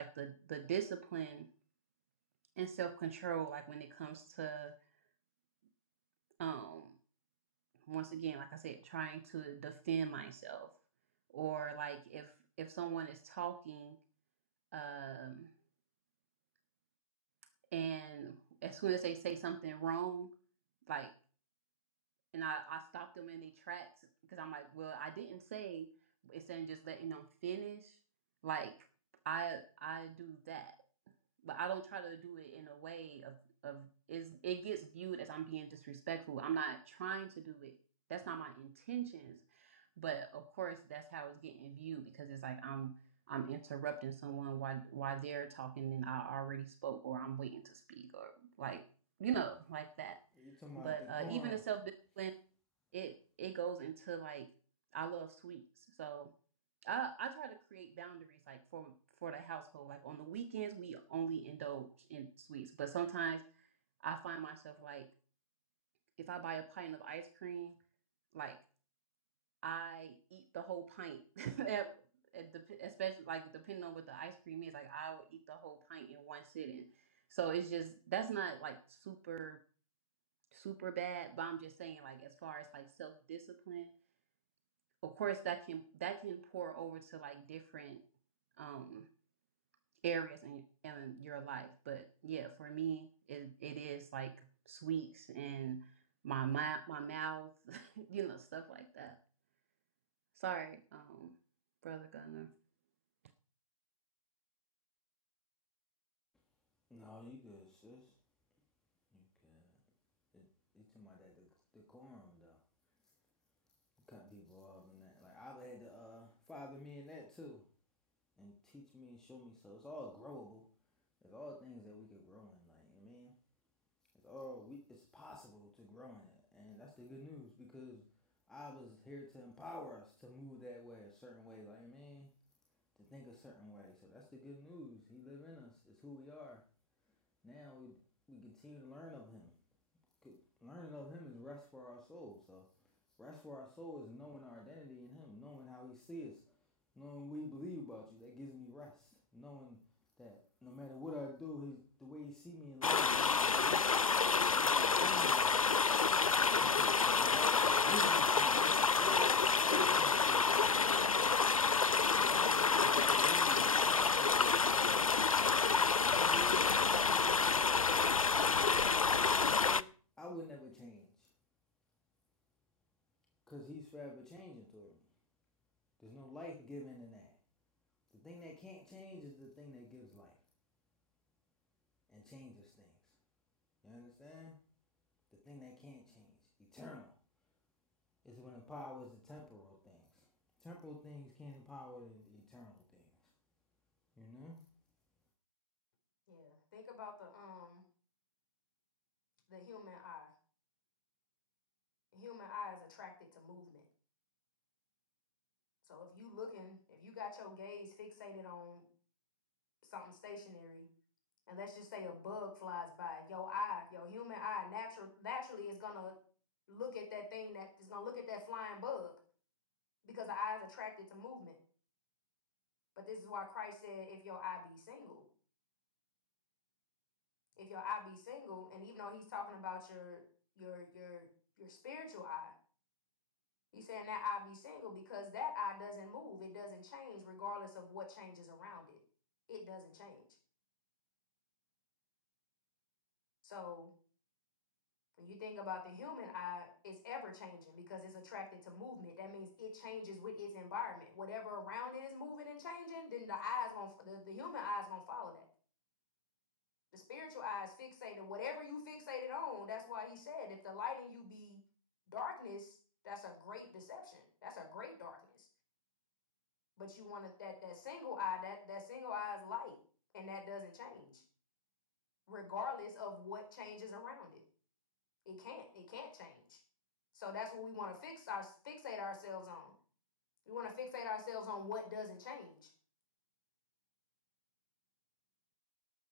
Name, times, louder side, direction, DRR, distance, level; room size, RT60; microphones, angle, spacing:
voice 1, 0.0-1.5 2.6-4.7 6.4-6.9 7.9-10.7 11.3-12.3 12.6-14.0 14.7-15.5 17.7-20.3 20.9-21.1 22.3-25.9 26.2-28.0 28.4-28.7 29.2-30.7 31.4-33.4 33.6-37.8 38.1-42.9 43.3-48.3 48.6-48.8 49.2-50.2 50.8-52.3 52.9-54.5 54.9-56.3 56.8-58.9 59.2-63.4 64.0-65.1 66.2-67.7 68.3-68.6 69.6-72.0 72.3-76.9 77.3-79.6 80.5-83.9 85.0-88.0 88.6-89.1 90.0-94.3 94.7-95.9 96.2-99.2 100.4-101.3 101.8-102.5, right 8 dB, 20° right, 12 dB, 0.6 m, -42 dB
voice 2, 50.4-51.6 106.9-108.1 109.1-109.7 110.3-110.4 110.7-111.5 111.7-112.6 114.1-117.6 118.4-120.6 121.2-123.3 124.2-128.0 128.5-132.3 133.1-136.6 137.4-137.9 138.3-139.5 140.2-142.6 143.2-146.4 147.0-149.8 150.2-153.9 154.5-155.8 156.5-161.3 162.1-165.3 166.0-169.9 170.2-171.3 173.5-175.0 176.0-177.3 178.1-180.3 182.1-182.9 183.8-184.6 185.4-186.3 186.7-187.1 188.2-190.2 190.6-193.1 194.2-194.6, left 1 dB, 5° left, -1 dB, 1.3 m, -50 dB
Ocoee River, 152.8-169.8, left 5 dB, 65° left, 0.7 m, -29 dB
voice 3, 196.3-197.8 199.5-200.3 202.1-203.8 205.9-208.8 209.9-210.9 211.5-216.2 216.7-219.1 220.0-221.6 223.0-225.2 227.6-230.2 230.6-231.3 231.6-232.5 233.7-239.0 239.5-240.2 243.4-243.9 245.2-255.4 256.9-261.6 262.1-262.8 263.0-265.5 266.8-269.8 270.1-271.2 272.3-274.4 275.3-276.6 277.1-279.7 280.5-282.7, left 6 dB, 35° left, 3 dB, 4.7 m, -45 dB
13.0 x 11.5 x 4.8 m, 0.42 s
figure-of-eight pair, 140°, 19 cm